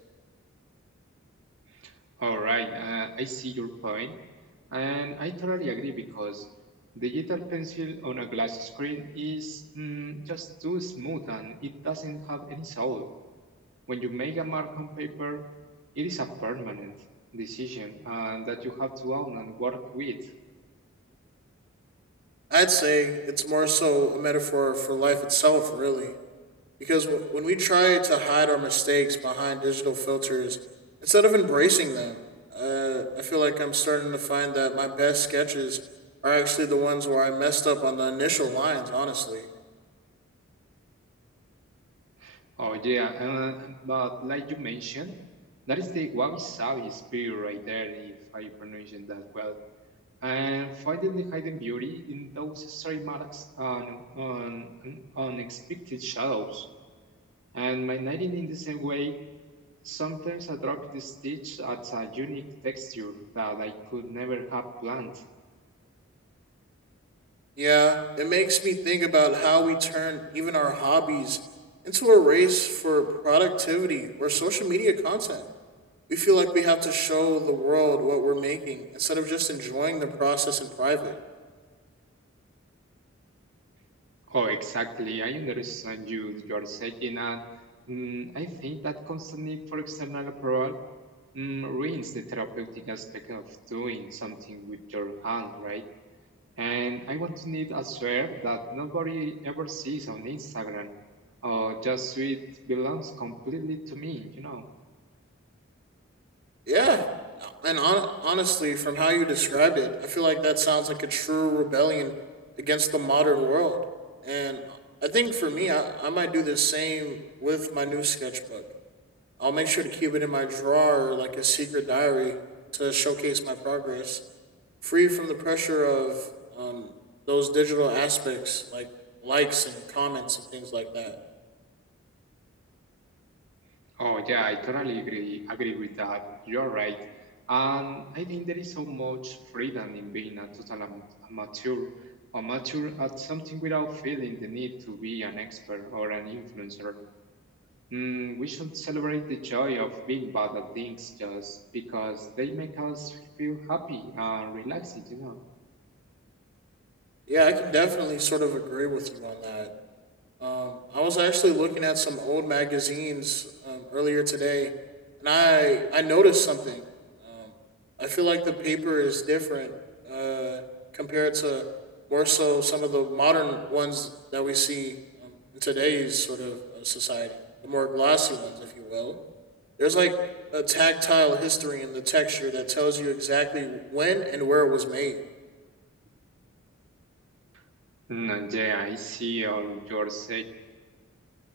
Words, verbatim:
All right, uh, I see your point, and I totally agree because digital pencil on a glass screen is mm, just too smooth and it doesn't have any soul. When you make a mark on paper, it is a permanent decision and that you have to own and work with. I'd say it's more so a metaphor for life itself, really. Because wh- when we try to hide our mistakes behind digital filters, instead of embracing them, uh, I feel like I'm starting to find that my best sketches are actually the ones where I messed up on the initial lines, honestly. Oh yeah, uh, but like you mentioned, that is the wabi-sabi spirit right there, if I pronounce it that well. And finding the hidden beauty in those stray marks and on unexpected shadows. And my knitting in the same way, sometimes I drop the stitch at a unique texture that I could never have planned. Yeah, it makes me think about how we turn even our hobbies into a race for productivity or social media content. We feel like we have to show the world what we're making instead of just enjoying the process in private. Oh, exactly. I understand you. You are saying, and mm, I think that constant need for external approval mm, ruins the therapeutic aspect of doing something with your hand, right? And I want to need a swear that nobody ever sees on Instagram. Oh, just so it belongs completely to me, you know. Yeah, and hon- honestly, from how you described it, I feel like that sounds like a true rebellion against the modern world. And I think for me, I, I might do the same with my new sketchbook. I'll make sure to keep it in my drawer like a secret diary to showcase my progress, free from the pressure of um, those digital aspects like likes and comments and things like that. Oh yeah, I totally agree agree with that. You're right. And I think there is so much freedom in being a total am- amateur, amateur at something without feeling the need to be an expert or an influencer. Mm, we should celebrate the joy of being bad at things just because they make us feel happy and relaxed, you know. Yeah, I can definitely sort of agree with you on that. Um, I was actually looking at some old magazines um, earlier today, and I I noticed something. Um, I feel like the paper is different uh, compared to more so some of the modern ones that we see um, in today's sort of uh, society, the more glossy ones, if you will. There's like a tactile history in the texture that tells you exactly when and where it was made. Mm, yeah, I see all you're saying.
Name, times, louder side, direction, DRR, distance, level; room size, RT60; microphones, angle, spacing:
voice 1, 2.2-4.1 4.7-6.5 6.9-13.1 13.9-15.4 16.0-16.9 17.3-20.2 42.2-45.1 45.7-49.6 50.2-56.7 57.5-59.2 59.8-65.2 84.3-87.4 87.9-90.8 91.3-95.8 96.6-100.9 101.4-102.4 102.7-104.6 134.0-137.0 137.5-141.9 142.3-146.9 147.9-155.4 188.1-190.4, right 2 dB, 75° right, 4 dB, 1.8 m, -32 dB
voice 2, 22.5-26.1 26.8-30.6 31.0-32.2 32.5-35.8 36.2-39.5 67.6-71.4 71.8-75.4 76.1-81.2 106.7-107.0 107.4-112.1 112.6-113.8 114.2-114.8 115.0-118.6 119.4-122.4 122.7-124.2 124.8-126.3 126.5-126.9 127.3-128.9 129.2-131.2 157.3-159.7 160.4-164.7 165.2-166.8 167.2-167.5 168.0-169.7 170.0-170.6 170.9-171.6 172.1-175.3 175.6-177.4 177.6-179.1 179.8-180.1 180.5-185.2, right 2 dB, 45° right, 3 dB, 1.9 m, -24 dB
28.0 x 18.0 x 8.3 m, 1.5 s
head